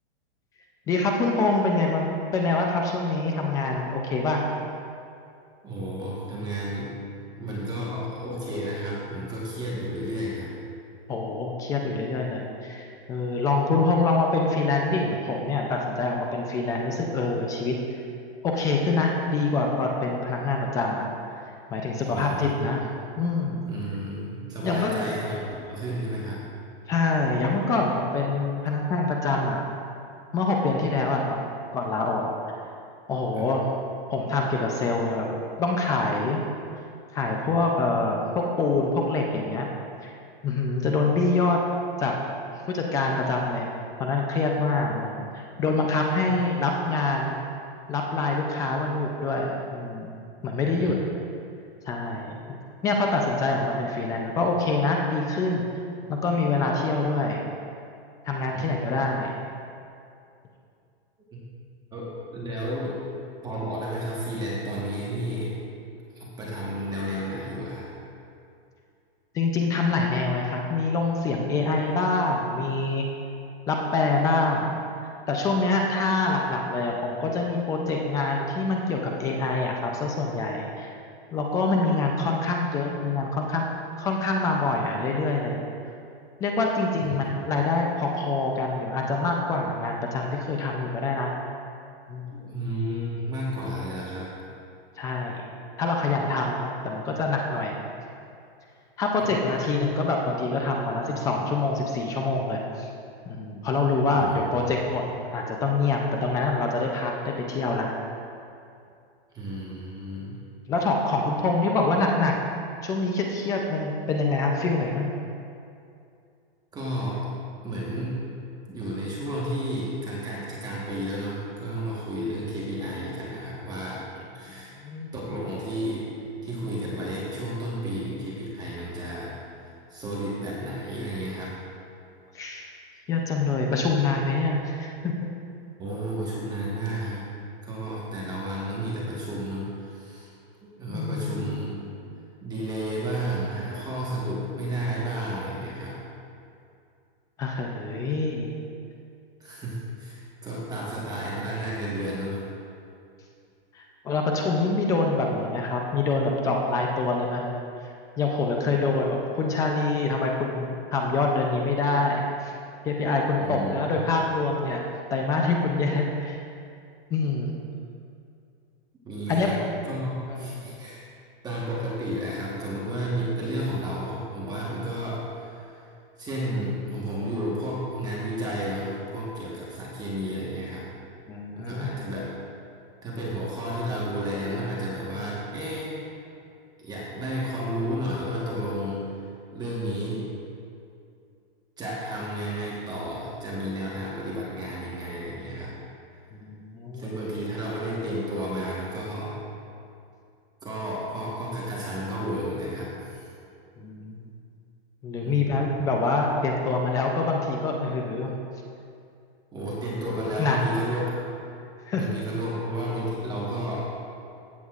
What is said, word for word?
ดีครับคุณพงษ์เป็นไงบ้างเป็นไงบ้างครับช่วงนี้ทำงานโอเคป่ะโอ้ทำงานมันก็โอเคนะครับมันก็เครียดอยู่เรื่อยๆครับโอ้เครียดอยู่เรื่อยๆเลยเออลองคุณพงษ์ลองมาเป็นฟรีแลนซ์ดิเหมือนผมเนี่ยตัดสินใจออกมาเป็นฟรีแลนซ์รู้สึกเออชีวิตโอเคขึ้นนะดีกว่าตอนเป็นพนักงานประจำอ่ะหมายถึงสุขอ๋อภาพจิตนะอืมอืมสอย่างเมื่อบายใจสบายตัวขึ้นใช่ไหมครับใช่อย่างเมื่อก่อนผมเป็นพนักงานประจำอ่ะเมื่อหกเดือนที่แล้วอ่ะก่อนก่อนลาออกโอ้โหครับผมทำเกี่ยวกับเซลล์ไงแบบต้องขายขายพวกเอ่อพวกปูนพวกเหล็กอย่างเงี้ย อือหือจะโดนบี้ยอดจากผู้จัดการประจำเลยตอนนั้นเครียดมากโดนบังคับให้รับงานรับไลน์ลูกค้าวันหยุดด้วยอืมเหมือนไม่ได้หยุดอืมใช่เนี่ยพอตัดสินใจออกมาเป็นฟรีแลนซ์ก็โอเคนะดีขึ้นแล้วก็มีเวลาเที่ยวด้วยทำงานที่ไหนก็ได้เออแล้วพอบอกได้ไหมครับฟรีแลนซ์ตอนนี้นี่ไปทำแนวแนวไหนอยู่อะครับจริงๆทำหลายแนวเลยครับมีลงเสียง เอ ไอ บ้างมีรับแปลบ้างแต่ช่วงเนี้ยถ้าหลักๆเลยอะผมก็จะมีโปรเจกต์งานที่มันเกี่ยวกับ เอ ไอ อไออะครับซะส่วนใหญ่ แล้วก็มันมีงานค่อนข้างเยอะมีงานค่อนข้างค่อนข้างมาบ่อยอ่ะเรื่อยๆเลยเรียกว่าจริงๆมันรายได้พอๆกันหรืออาจจะมากกว่างานประจำที่เคยทำอยู่ก็ได้นะอืมอืมมากกว่าเลยเหรอครับใช่ถ้าเราขยันทำเนาะแต่มันก็จะหนักหน่อยถ้าโปรเจกต์มาทีหนึ่งก็แบบบางทีก็ทำวันละสิบสองชั่วโมงสิบสี่ชั่วโมงเลยอืมเพราะเรารู้ว่าเดี๋ยวโปรเจกต์หมดอาจจะต้องเงียบแต่ตรงนั้นเราจะได้พักได้ไปเที่ยวละอืม แล้วของของคุณพงษ์ที่บอกว่าหนักๆช่วงนี้เครียดๆมันเป็นยังไงครับฟิลไหนบ้างก็เหมือนอยู่ในช่วงที่กลางกลางจะกลางปีแล้วเนาะก็ต้องมาคุยเรื่อง เค พี ไอ กันนะครับว่าตกลงที่ที่คุยกันไว้ช่วงต้นปีเนี่ย เค พี ไอ มันจะโซลิดแบบไหนอะไรเงี้ยครับเครียดจังเลยประชุมนานไหมเนี่ย โอ้ประชุมนานมากครับก็แต่ละวันก็มีแต่ประชุมแล้วอืก็ประชุมมดีเลย์บ้างหาข้อสรุปไม่ได้บ้างอะไรเงี้ยครับ อ่ะเฮ้ยก็ตามสไตล์พนักงานเงินเดือนเนาะ เวลาประชุมนี่มีโดนแบบนี้ไหมครับมีโดนแบบเจาะรายตัวเลยไหมอย่างผมเนี่ยเคยโดนแบบคุณชาลีทำไมคุณทำยอดเดือนนี้ไม่ได้ เค พี ไอ คุณตกนะโดยภาพรวมเนี่ยไตรมาสที่คุณแย่อืมมีอันเนี้ยครับก็อืมตามปกติแหละครับสมมุติว่ามีเป็นเรื่องของเราผมว่ามันก็เช่นผมผมอยู่พวกงานวิจัยเนาะพวกเกี่ยวกับสารเคมีอะไรเงี้ยครับอืมันก็อาจจะมแบบถ้าเป็นหัวข้อที่เราดูแลก็อาจจะแบบว่าเอ๊ะอยากได้ความรู้หน่อยว่าตกลงเรื่องนี้จะทำยังไงต่อจะมีแนวทางปฏิบัติงานยังไงอะไรเงี้ยครับอืซึ่งบางทีถ้าเราไม่ได้เตรียมตัวมามันก็ ก็ก็ก็กระชั้นก็เวิร์กเลยครับมหรือมีแบบแบบว่าเตรียมตัวมาแล้วก็บางทีก็เออโอ้เตรียมตัวมาแล้วหนัก บางทีก็โลกบางทีก็โลกเพราะว่าบางทีเราก็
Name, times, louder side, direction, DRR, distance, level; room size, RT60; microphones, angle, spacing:
voice 1, 0.9-4.4 11.1-17.7 18.4-21.1 21.7-22.8 23.2-23.6 24.6-25.0 26.9-29.6 30.3-31.4 31.7-32.3 33.1-33.6 34.1-36.4 37.1-39.7 40.0-40.1 40.4-41.6 42.0-42.1 42.7-43.7 44.0-47.4 47.9-50.1 50.4-50.9 51.9-52.3 52.8-55.7 56.1-57.4 58.2-59.4 69.3-73.0 73.7-74.7 75.3-80.9 81.3-83.7 84.0-85.6 86.4-91.3 92.1-92.4 95.0-95.4 95.8-97.7 99.0-102.9 103.3-105.0 105.3-107.9 110.7-112.3 112.8-115.1 124.5-124.6 124.8-125.4 132.3-132.7 133.1-135.1 140.9-141.5 147.4-148.5 153.7-157.4 157.8-162.5 162.8-166.4 167.1-167.5 169.3-169.5 170.3-170.8 181.3-181.9 196.3-197.1 203.8-204.3 205.0-208.3 210.4-210.6 211.9-212.1, left 3 dB, 10° left, 1 dB, 0.4 m, -25 dB
voice 2, 5.6-7.0 7.4-10.5 22.0-22.6 23.6-26.4 33.3-33.5 46.2-46.3 50.8-51.0 58.5-58.6 61.3-61.4 61.9-63.0 63.4-65.6 66.1-67.9 87.0-87.2 92.3-94.3 99.2-99.6 104.1-104.4 109.3-110.4 116.7-117.2 117.6-118.2 118.7-124.0 124.3-124.7 125.1-131.5 135.8-137.3 137.6-140.3 140.6-141.7 142.4-146.0 149.4-152.5 163.4-164.1 169.0-169.6 169.8-171.0 171.4-175.9 176.2-180.9 181.6-182.3 183.0-186.0 186.8-189.2 189.5-190.3 191.8-195.7 196.9-199.3 200.6-203.3 205.2-205.5 209.5-211.2 211.9-213.9, equal, 15° right, -5 dB, 1.2 m, -32 dB
15.0 x 8.1 x 2.4 m, 2.5 s
hypercardioid pair, 150°, 30 cm